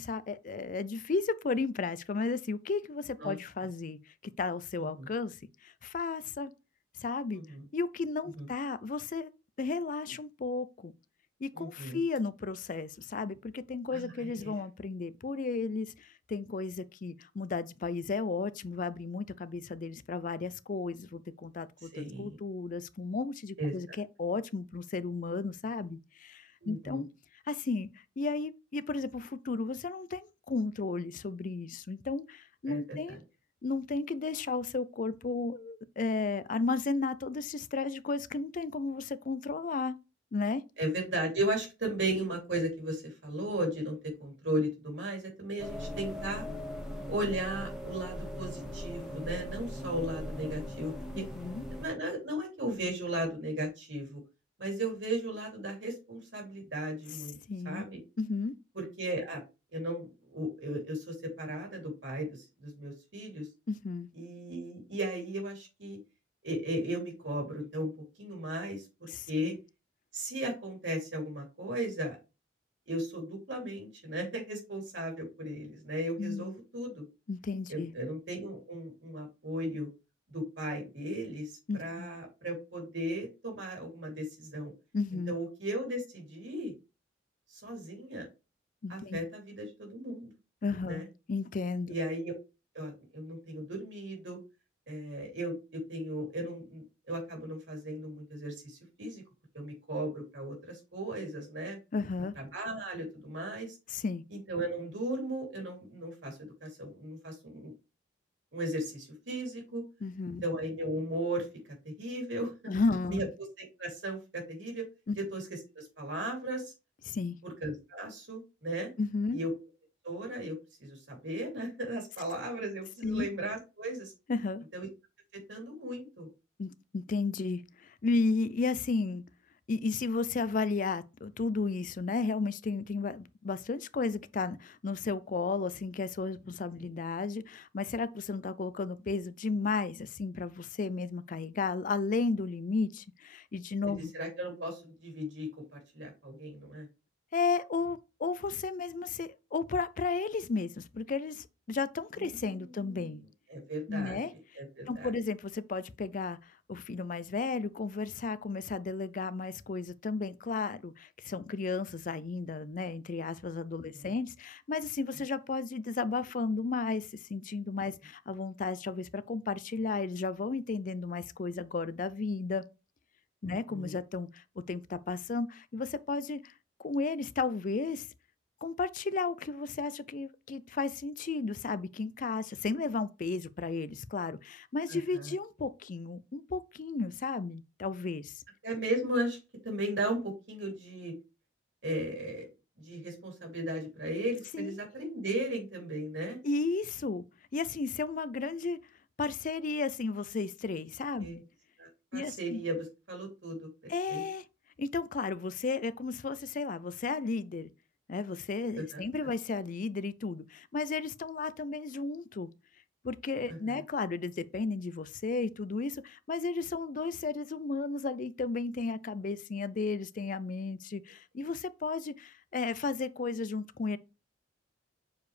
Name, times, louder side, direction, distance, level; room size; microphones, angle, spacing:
voice 1, 0.0-5.4 5.6-6.5 7.0-7.4 7.7-9.3 9.6-10.9 11.4-27.1 27.5-27.9 28.2-33.2 33.6-39.9 40.3-40.6 51.2-51.6 57.5-57.8 58.2-58.5 63.7-64.1 69.1-69.5 76.2-76.5 77.3-77.9 81.7-82.1 84.9-85.3 88.8-89.2 90.6-91.0 91.3-91.9 101.9-102.4 103.9-104.2 110.0-110.4 112.7-113.3 115.1-115.2 117.1-117.4 119.0-119.4 123.0-123.3 124.3-124.6 126.6-129.2 129.7-144.1 147.3-153.2 153.9-154.3 154.9-172.6 173.4-176.5 176.8-178.1 178.6-188.4 194.5-194.7 196.4-197.2 197.5-198.8 199.2-201.4 202.1-202.6 203.9-204.4 204.8-207.7 208.1-212.5 213.0-224.0, left 4 dB, 45° left, 0.4 m, -34 dB
voice 2, 11.5-12.0 13.9-14.5 21.8-22.4 23.6-23.8 26.6-27.0 32.7-33.0 40.8-46.4 47.1-51.2 51.7-54.2 54.6-57.4 57.6-58.0 58.7-59.4 59.7-63.5 64.1-66.0 66.4-67.9 68.2-69.5 70.1-72.2 72.9-77.0 77.7-79.9 80.3-84.7 85.3-86.7 87.5-88.3 88.9-90.3 90.9-91.0 91.9-92.3 92.7-94.4 94.9-99.2 99.5-101.8 102.4-103.8 104.3-107.7 108.5-109.8 110.4-111.5 112.0-112.5 113.1-113.3 113.6-114.8 115.3-115.4 115.7-116.7 117.4-118.9 119.3-119.5 120.0-124.1 124.7-124.9 125.5-126.3 143.8-146.8 152.2-153.1 153.5-154.2 154.6-155.1 163.9-164.1 173.4-173.9 184.9-185.3 188.6-189.4 189.6-191.1 191.8-192.5 192.8-196.4 201.2-201.4 201.8-204.2 208.8-209.0 213.5-213.8, right 1 dB, 75° right, 3.0 m, -36 dB
sound 1, 45.6-51.9, left 1 dB, 5° right, 1.2 m, -40 dB
6.7 x 4.8 x 3.3 m
head